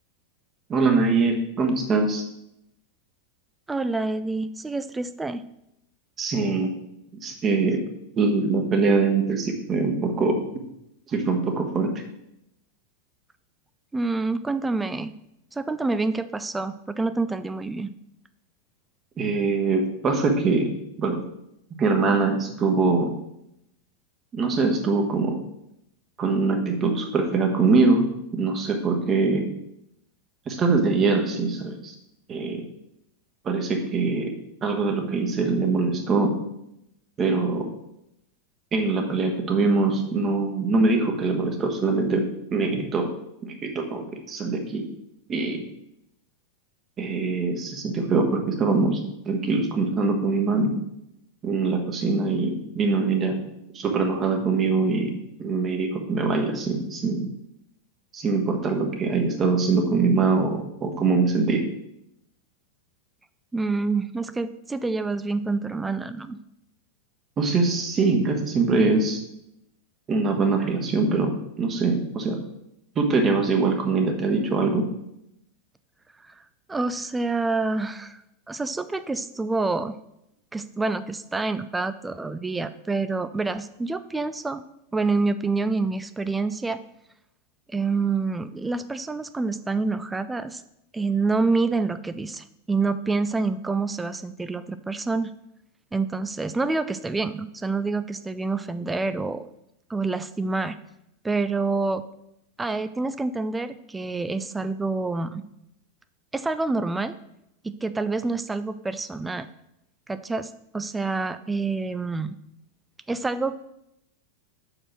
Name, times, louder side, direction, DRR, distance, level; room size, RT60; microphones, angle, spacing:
voice 1, 0.7-2.2 6.2-6.7 7.2-7.8 8.2-10.4 11.1-11.9 19.2-20.7 21.0-21.2 21.8-23.1 24.3-25.4 26.2-28.0 28.3-29.5 30.5-31.9 32.3-32.6 33.4-34.3 34.6-36.3 37.2-37.7 38.7-42.2 42.5-43.1 43.4-44.9 45.3-45.6 47.0-50.7 51.4-53.4 53.7-55.1 55.4-57.3 58.1-61.6 67.4-69.2 70.1-71.3 71.6-72.4 72.9-74.8, right 3 dB, 25° right, 4 dB, 1.3 m, -23 dB
voice 2, 3.7-5.5 13.9-15.1 15.5-17.9 63.5-66.4 76.2-76.3 76.7-78.2 78.5-79.9 80.5-84.6 84.9-86.8 87.7-90.6 90.9-95.3 95.9-99.4 99.9-100.8 101.2-102.0 102.6-105.4 106.3-107.2 107.6-109.5 110.1-112.4 113.1-113.6, right 3 dB, 10° right, 12 dB, 0.3 m, -27 dB
6.2 x 5.0 x 6.0 m, 0.82 s
figure-of-eight pair, 90°, 0 cm